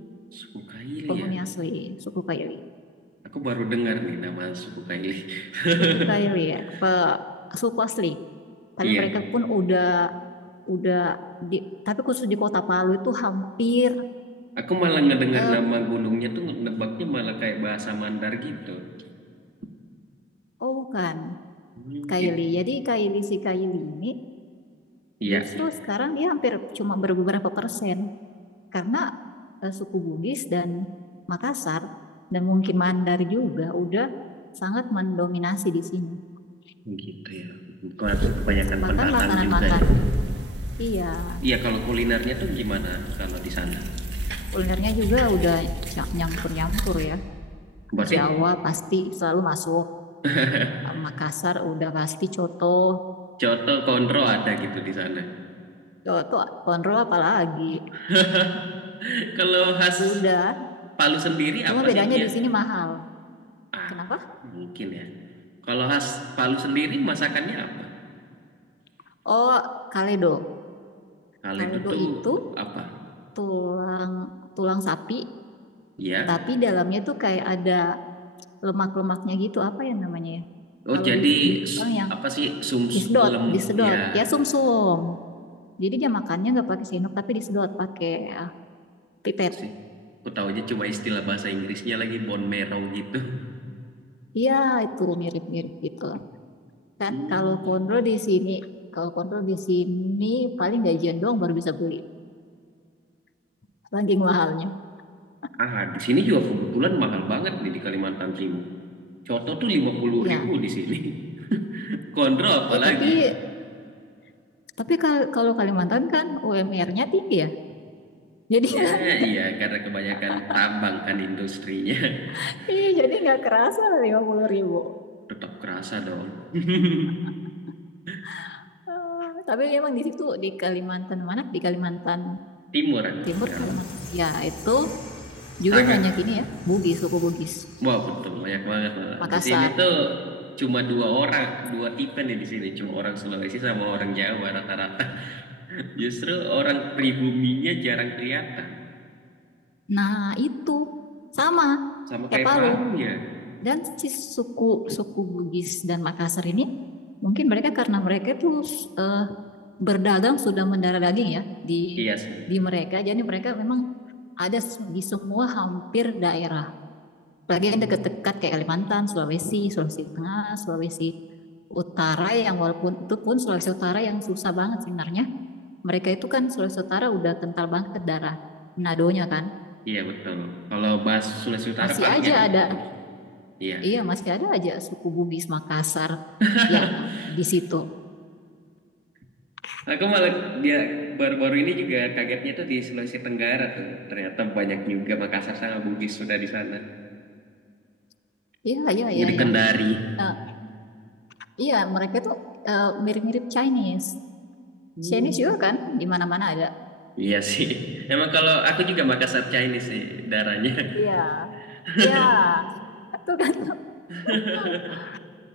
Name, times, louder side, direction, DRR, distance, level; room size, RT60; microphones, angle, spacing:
voice 1, 0.3-1.4 3.3-6.1 6.7-6.8 8.8-9.1 14.6-18.8 21.8-22.3 25.2-25.4 36.9-39.9 41.4-43.8 47.9-48.2 50.2-51.1 53.4-55.3 57.9-58.6 59.0-60.1 61.0-62.3 63.7-64.0 64.4-65.1 65.7-67.9 71.4-72.2 72.6-72.9 76.0-76.3 80.9-84.2 90.2-93.4 97.1-97.6 105.6-108.7 109.3-111.2 111.5-113.2 118.7-122.7 125.4-127.1 128.1-128.2 132.7-133.8 135.7-136.0 137.8-140.1 140.6-148.8 152.1-153.2 162.0-162.5 167.6-167.9 179.9-182.8 183.6-183.9 186.4-187.4 189.9-196.8 199.1-200.0 205.0-205.3 207.2-211.0 211.7-212.3 214.1-215.0, right 2 dB, 55° right, 5 dB, 2.0 m, -25 dB
voice 2, 1.1-2.6 6.1-7.2 7.5-8.2 8.8-10.1 10.7-11.2 11.4-14.0 15.3-15.6 20.6-21.3 22.1-24.1 25.2-28.1 28.7-29.1 29.6-30.9 31.3-31.9 32.3-34.1 34.6-36.2 38.8-40.1 40.8-41.4 44.5-45.7 46.0-47.2 48.0-49.8 50.8-53.0 56.0-57.8 60.0-60.7 61.7-63.1 63.9-64.3 69.2-70.4 71.6-72.4 73.4-74.3 74.6-75.2 76.3-78.0 78.6-80.4 80.9-82.1 82.9-85.2 85.8-88.5 89.2-89.5 94.3-96.2 97.0-98.6 98.9-102.0 103.9-104.7 110.2-110.5 112.7-113.3 114.8-117.5 118.5-119.3 120.1-120.6 122.3-124.9 128.2-132.4 133.2-134.9 135.6-137.6 139.2-139.7 149.9-150.9 151.4-151.8 152.3-152.8 153.6-156.7 157.2-159.3 159.8-162.0 162.5-163.9 164.4-166.7 167.5-171.1 171.7-175.3 175.8-178.4 178.8-179.5 181.8-182.7 183.8-186.2 186.7-187.9 189.6-189.8 198.6-199.6 200.2-200.4 201.6-202.4 202.6-204.1 205.0-206.7 210.9-211.6 212.0-212.6 213.3-213.8 214.2-215.2, left 3 dB, 70° left, 13 dB, 0.9 m, -24 dB
sound 1, 38.1-47.1, right 1 dB, 80° right, 1.8 m, -27 dB
sound 2, 133.3-138.1, left 1 dB, 30° left, 4.2 m, -40 dB
29.0 x 15.0 x 9.3 m, 2.3 s
head